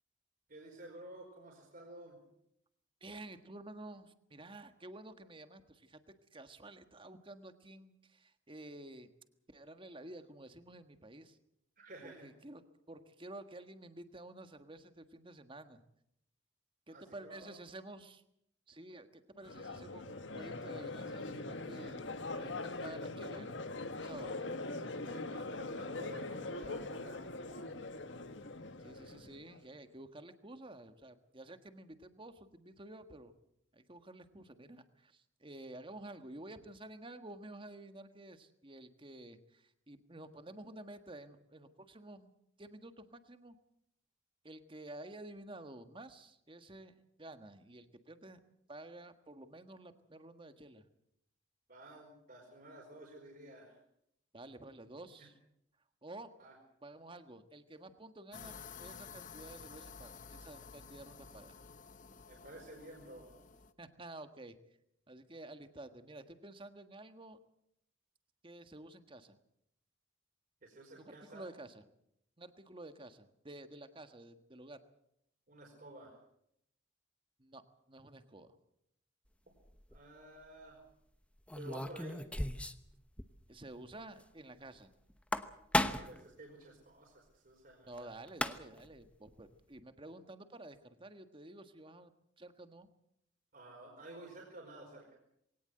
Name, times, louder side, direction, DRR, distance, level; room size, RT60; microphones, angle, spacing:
voice 1, 0.5-2.2 11.8-12.3 16.9-17.5 25.1-27.7 51.7-53.8 55.2-55.3 56.4-56.6 62.3-63.3 70.6-71.5 75.5-76.2 79.9-80.9 81.5-82.2 85.8-88.1 90.1-90.2 93.5-95.2, right 1 dB, 50° right, -1 dB, 4.8 m, -52 dB
voice 2, 3.0-6.0 6.3-9.1 9.5-11.4 12.0-12.6 12.9-15.8 16.9-18.2 18.7-23.5 24.0-24.4 28.8-33.3 33.7-42.3 42.6-43.5 44.4-48.4 48.7-50.8 54.3-55.3 56.0-56.3 56.8-61.5 63.8-64.5 65.1-67.4 68.4-69.4 70.9-71.8 72.4-74.8 77.4-77.6 77.9-78.5 83.5-84.9 87.9-92.1 92.4-92.9, right 2 dB, 25° right, 9 dB, 1.5 m, -51 dB
Crowd, 19.4-29.6, left 2 dB, 75° left, 1.6 m, -42 dB
sound 1, 58.3-63.7, left 6 dB, 45° left, 0.9 m, -52 dB
sound 2, 79.7-80.0 81.5-82.9 83.2-83.3 83.6-83.7 85.1-86.2 88.0-88.1 88.3-88.9, left 1 dB, 5° left, 1.0 m, -35 dB
22.0 x 18.0 x 7.8 m, 0.75 s
head